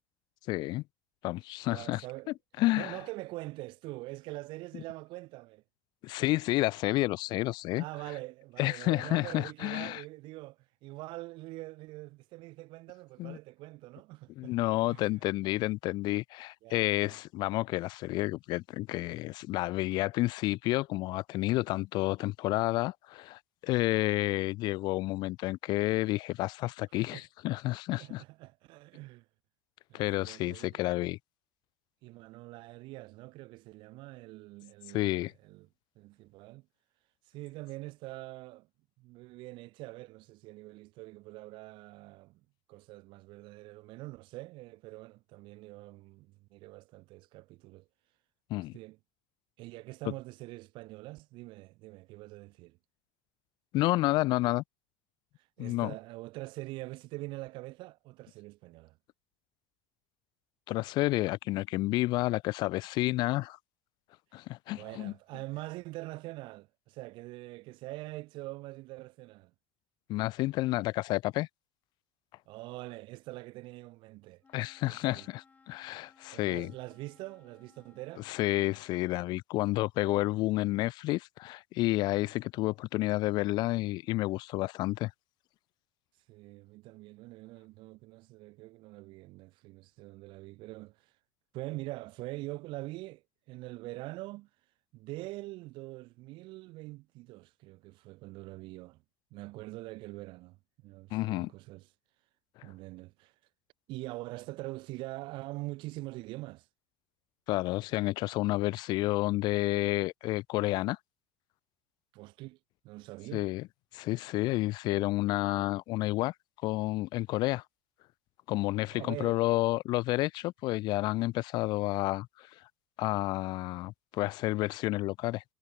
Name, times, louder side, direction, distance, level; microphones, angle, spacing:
voice 1, 0.5-0.8 1.2-2.0 2.6-3.0 6.0-7.8 8.6-10.0 13.2-13.4 14.4-28.2 29.9-31.2 34.9-35.3 48.5-48.7 53.7-54.6 55.6-55.9 60.7-63.6 64.3-65.1 70.1-71.5 74.5-76.7 78.3-85.1 101.1-101.5 102.6-102.7 107.5-111.0 113.3-113.6 113.9-116.3 116.6-117.6 118.5-122.5 123.0-125.4, left 19 dB, 40° left, 0.4 m, -30 dB
voice 2, 1.7-2.3 2.7-5.6 7.8-15.5 16.6-17.2 27.1-27.2 27.9-29.2 29.9-30.8 32.0-35.7 36.0-36.7 37.3-38.7 39.0-42.4 42.7-47.9 48.7-49.0 49.6-52.8 55.4-59.0 64.7-69.5 72.5-74.4 74.8-75.3 76.3-78.3 86.3-91.1 91.5-94.5 94.9-99.0 99.3-100.6 100.8-101.9 102.6-103.3 103.9-106.7 112.1-112.6 112.8-113.5 118.9-119.4, right 20 dB, 45° right, 1.0 m, -44 dB
Wind instrument woodwind instrument, 74.4-79.0, left 4 dB, 15° left, 4.3 m, -63 dB
cardioid pair, 170°, 11 cm